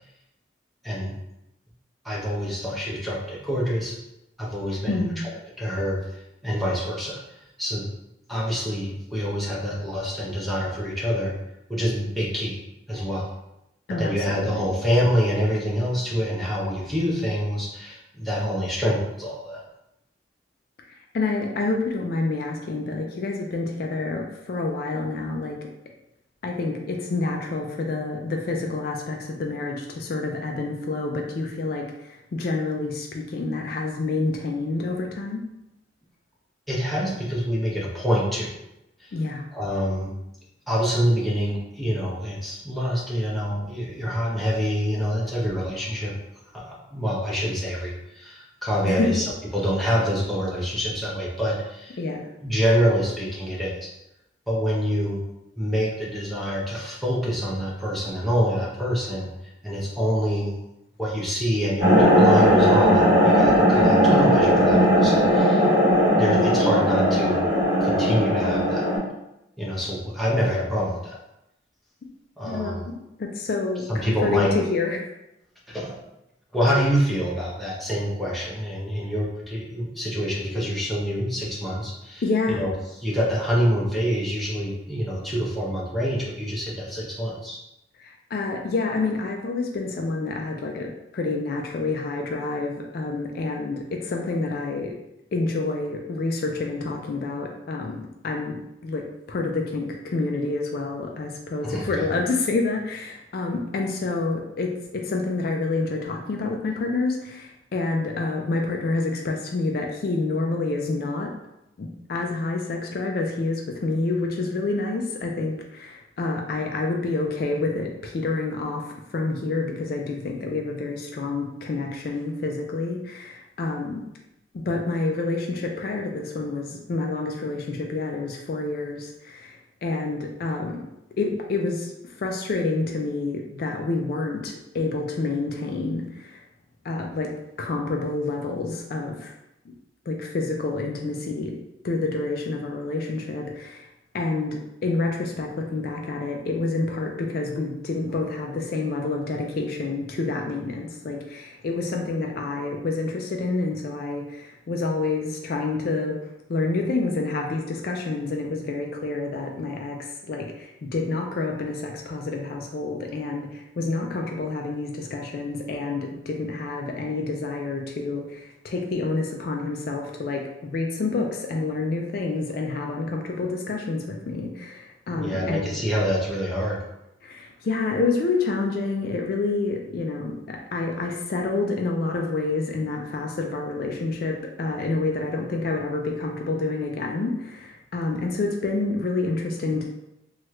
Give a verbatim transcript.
And I've always thought she was drop dead gorgeous. I've always been Mm. attracted to her, and vice versa. So obviously, we always have that lust and desire for each other, which is a big key as well. But Oh, then you add the absolutely. whole family and everything else to it, and how we view things, that only strengthens all that. And I I hope you don't mind me asking, but, like, you guys have been together for a while now, like, I think it's natural for the the physical aspects of the marriage to sort of ebb and flow, but do you feel like, generally speaking, that has maintained over time? It has because we make it a point to. Yeah. Um, obviously, in the beginning, you know, it's lust, you know, you- you're hot and heavy, you know, that's every relationship. Uh, well, I shouldn't say every. Caveat is some people don't have physical relationships that way, but Yeah. generally speaking, it is. But when you make the desire to focus on that person and only that person, and it's only what you see and you put blinders on and you got you got tunnel vision for that person, there's it's hard not to continue to have that. You know, so I've never had a problem with that. Um, Um, that's so some people comforting to might. hear. Well, how do you feel about that same question in, in your particular situation? Because you're so new, six months, you Yeah. know, you got that honeymoon phase, usually, you know, two to four month range, but you just hit that six months. Uh, yeah, I mean, I've always been someone that had like a pretty naturally high drive, um, and it's something that I enjoy researching and talking about. Um, I'm like part of the kink community as well, I suppose, if we're Okay. allowed to say that. Um, and so it's it's something that I really enjoy talking about with my partners. And uh, my partner has expressed to me that he normally is not as high sex drive as he is with me, which is really nice. I think uh, I, I would be okay with it petering off from here because I do think that we have a very strong connection physically. Um, but my relationship prior to this one was my longest relationship yet. It was four years. And um, it, it was frustrating to me that we weren't able to maintain uh, like comparable levels of like physical intimacy through the duration of our relationship. And in retrospect, looking back at it, it was in part because we didn't both have the same level of dedication to that maintenance. Like it was something that I was interested in, and so I was always trying to learn new things and have these discussions. And it was very clear that my ex like did not grow up in a sex positive household and was not comfortable having these discussions and didn't have any desire to take the onus upon himself to like read some books and learn new things and have uncomfortable discussions with me. Um, Yeah, and I can and see how that's really hard. yeah, it was really challenging. It really, you know, I, I settled in a lot of ways in that facet of our relationship uh, in a way that I don't think I would ever be comfortable doing again. Um, and so it's been really interesting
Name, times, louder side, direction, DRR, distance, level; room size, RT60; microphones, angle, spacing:
voice 1, 2.0-3.9 4.4-5.2 5.6-6.2 6.4-7.2 7.6-7.9 8.3-11.3 11.7-12.6 12.9-13.3 14.0-19.6 36.7-38.5 39.0-39.2 39.5-40.1 40.7-46.1 46.5-49.3 49.5-52.0 52.4-53.9 54.5-55.2 55.6-59.3 59.6-60.5 61.0-65.7 66.1-67.4 67.8-68.8 69.6-71.2 72.4-72.8 73.9-74.5 75.7-76.0 76.5-87.6 101.6-102.1 175.1-176.8, equal, ahead, -6 dB, 0.6 m, -26 dB
voice 2, 4.9-5.2 13.9-14.7 20.9-25.6 26.4-35.4 39.1-39.5 48.8-49.2 52.0-52.2 72.4-75.0 82.2-82.7 88.0-94.9 95.3-111.3 111.8-124.0 124.5-129.6 129.8-130.8 131.2-131.9 132.2-136.4 136.8-137.3 137.6-139.3 140.1-141.6 141.8-143.9 144.1-156.2 156.5-160.0 160.2-175.7 177.2-189.9, left 3 dB, 50° left, 1 dB, 0.3 m, -28 dB
sound 1, 61.8-69.0, equal, 45° right, 1.3 m, -18 dB
3.0 x 2.3 x 3.0 m, 0.88 s
head